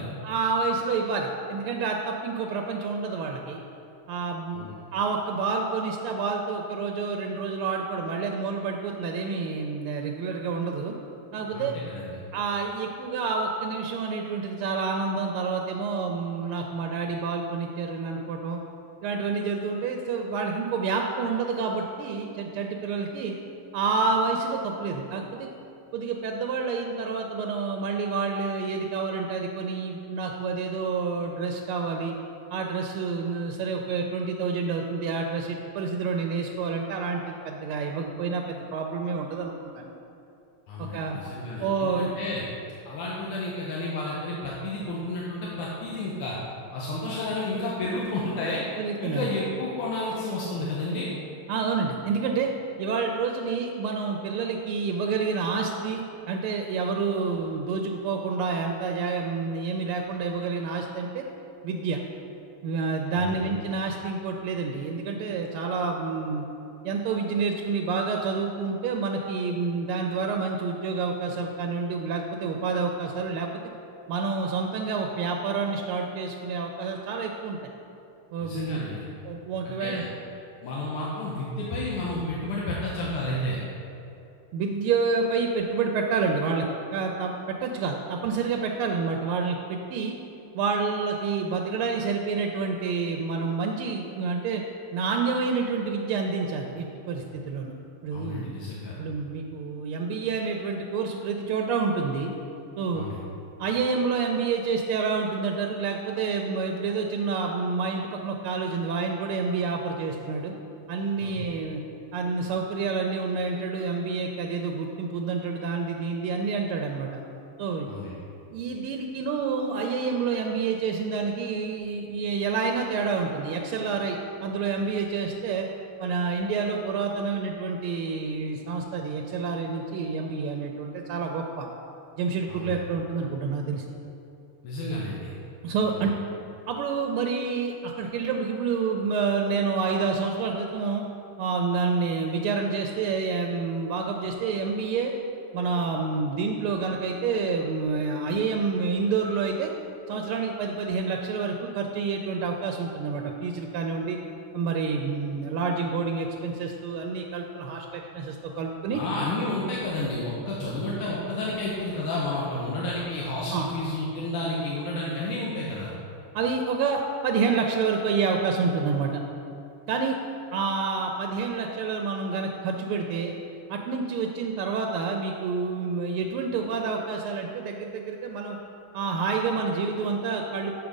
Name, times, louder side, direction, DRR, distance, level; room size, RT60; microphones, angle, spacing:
voice 1, 0.2-3.6 4.1-4.7 4.9-10.9 11.3-11.7 12.3-18.6 19.0-23.4 23.7-25.5 25.9-32.1 32.5-39.9 40.8-41.2 41.6-42.2 48.8-49.3 51.5-52.5 52.8-56.0 56.3-61.2 61.6-62.0 62.6-66.4 66.8-73.5 74.1-77.6 78.3-78.8 79.2-80.0 84.5-86.7 86.9-90.2 90.5-94.6 94.9-97.7 98.0-98.5 99.0-102.3 102.8-103.0 103.6-110.5 110.9-111.8 112.1-117.2 117.6-117.9 118.5-125.7 126.0-131.7 132.2-133.8 135.6-136.1 136.7-141.0 141.4-145.1 145.5-149.7 150.1-154.2 154.5-159.0 163.5-163.7 166.3-169.2 169.9-170.1 170.5-173.3 173.7-178.6 178.9-180.7, right 5 dB, 80° right, 2 dB, 1.5 m, -28 dB
voice 2, 11.5-12.2 40.7-42.4 42.9-46.4 46.7-48.6 49.0-51.1 63.1-63.5 78.4-79.1 79.6-80.1 80.6-83.6 98.1-99.0 102.9-103.2 111.2-111.3 117.9-118.2 132.5-132.8 134.6-135.3 135.8-136.1 158.9-165.9, left 2 dB, 80° left, -5 dB, 1.7 m, -31 dB
7.0 x 4.9 x 5.1 m, 2.8 s
omnidirectional pair, 2.4 m